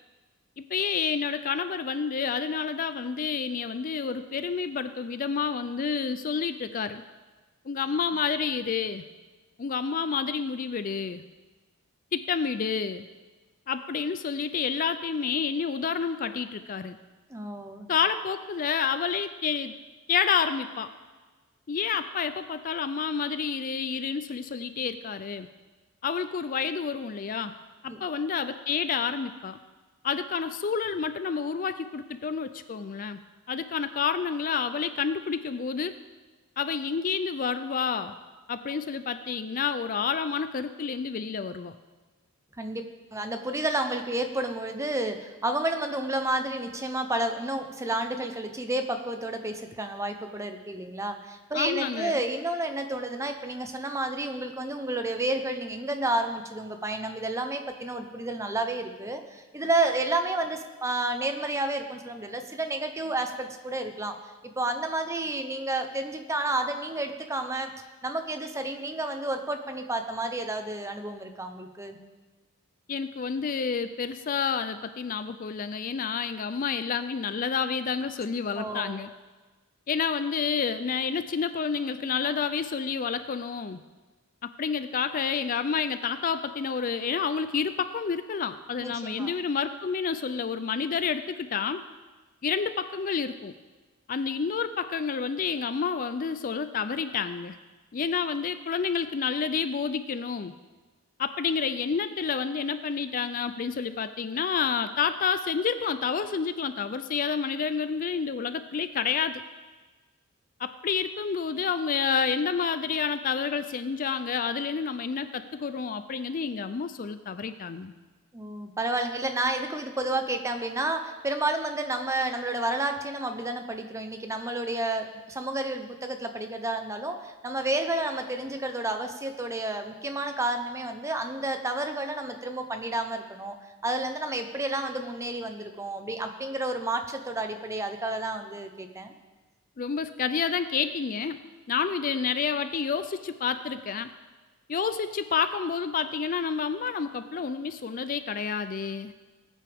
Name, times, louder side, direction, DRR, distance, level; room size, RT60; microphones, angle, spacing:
voice 1, 0.6-7.0 7.7-9.1 9.6-11.2 12.1-13.1 13.7-17.0 17.9-19.8 20.1-20.9 21.7-25.5 26.0-27.5 27.8-29.6 30.0-33.2 33.5-36.0 36.6-38.2 38.5-41.7 51.5-52.2 72.9-79.1 79.9-83.8 84.4-91.8 92.4-93.5 94.1-97.6 97.9-100.5 101.2-109.4 110.6-117.9 139.8-141.4 141.7-144.1 144.7-149.1, left 6 dB, 40° left, 11 dB, 0.4 m, -29 dB
voice 2, 17.3-17.9 27.9-28.0 42.6-42.8 43.1-64.1 64.4-67.7 68.0-72.0 78.6-79.0 88.8-89.3 118.3-133.6 133.8-139.1, right 2 dB, 15° right, 6 dB, 0.8 m, -30 dB
19.0 x 9.1 x 3.5 m, 1.3 s
head